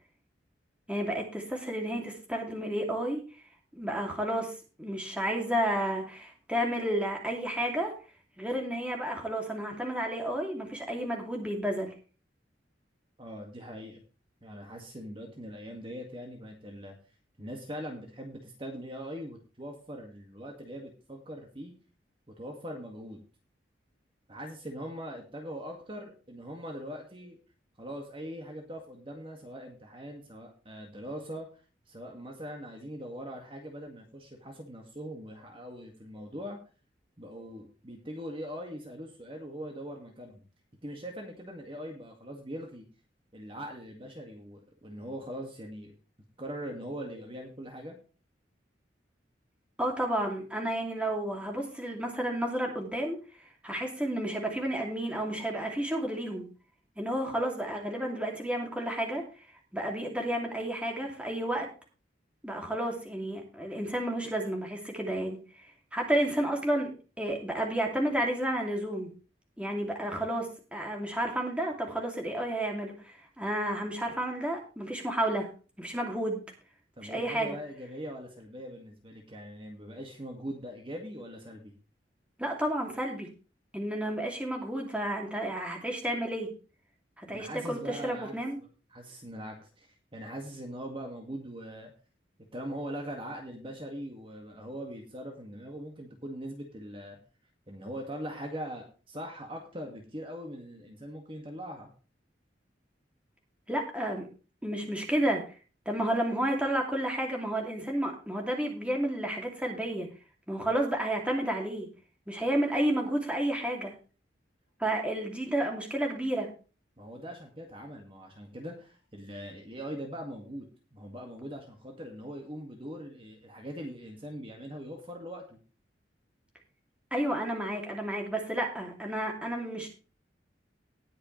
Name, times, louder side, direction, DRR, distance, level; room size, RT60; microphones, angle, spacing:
voice 1, 0.9-3.2 3.7-4.5 4.8-7.9 8.4-11.9 49.8-53.2 53.6-56.5 57.0-59.2 59.7-61.7 62.4-65.4 65.9-66.9 67.2-69.1 69.6-75.5 75.8-76.4 77.0-77.6 82.4-83.3 83.7-86.5 87.2-88.6 103.7-104.2 104.6-105.4 105.9-110.1 110.5-111.9 112.3-113.9 114.8-116.5 127.1-129.9, right 1 dB, 5° right, 0 dB, 2.6 m, -31 dB
voice 2, 13.2-14.0 14.4-17.0 17.4-21.7 22.4-23.2 24.3-27.4 27.8-36.6 37.2-40.4 40.8-42.9 43.3-45.9 46.4-48.0 77.0-81.7 87.3-88.3 88.6-91.9 92.5-97.2 97.7-101.9 117.0-125.6, equal, 30° right, 1 dB, 2.0 m, -41 dB
19.5 x 6.7 x 3.2 m, 0.36 s
head